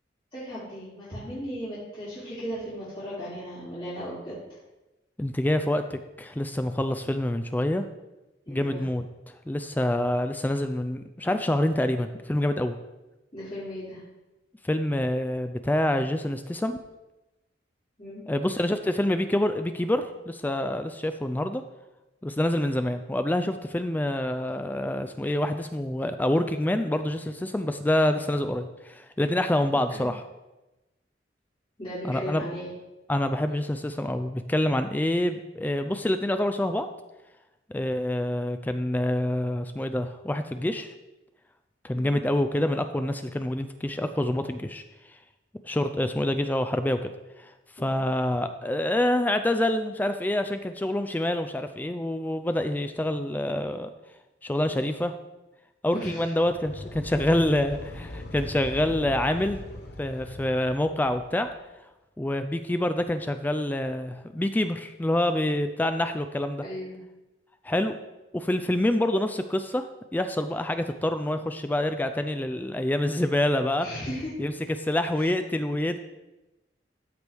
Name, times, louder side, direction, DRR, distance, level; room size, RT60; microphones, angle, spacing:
voice 1, 0.3-4.6 8.5-8.8 13.3-14.0 18.0-18.2 29.9-30.0 31.8-32.7 41.9-42.2 55.9-56.3 66.6-66.9 73.8-74.3 75.2-75.3, equal, 30° left, -12 dB, 2.8 m, -36 dB
voice 2, 5.2-7.8 8.5-9.1 9.5-12.7 14.6-16.8 18.3-21.6 22.2-30.2 32.1-32.4 33.1-36.9 37.7-40.9 41.8-44.8 45.6-47.1 47.4-47.5 47.8-53.9 54.4-55.1 55.8-59.6 60.0-61.5 62.2-66.6 67.6-67.9 68.3-69.8 70.1-73.9 74.4-74.5 74.8-76.0, left 1 dB, 10° left, 9 dB, 0.3 m, -26 dB
Space monster Roar, 56.3-61.5, left 1 dB, 55° left, 0.9 m, -40 dB
13.5 x 4.6 x 3.4 m, 1.0 s
head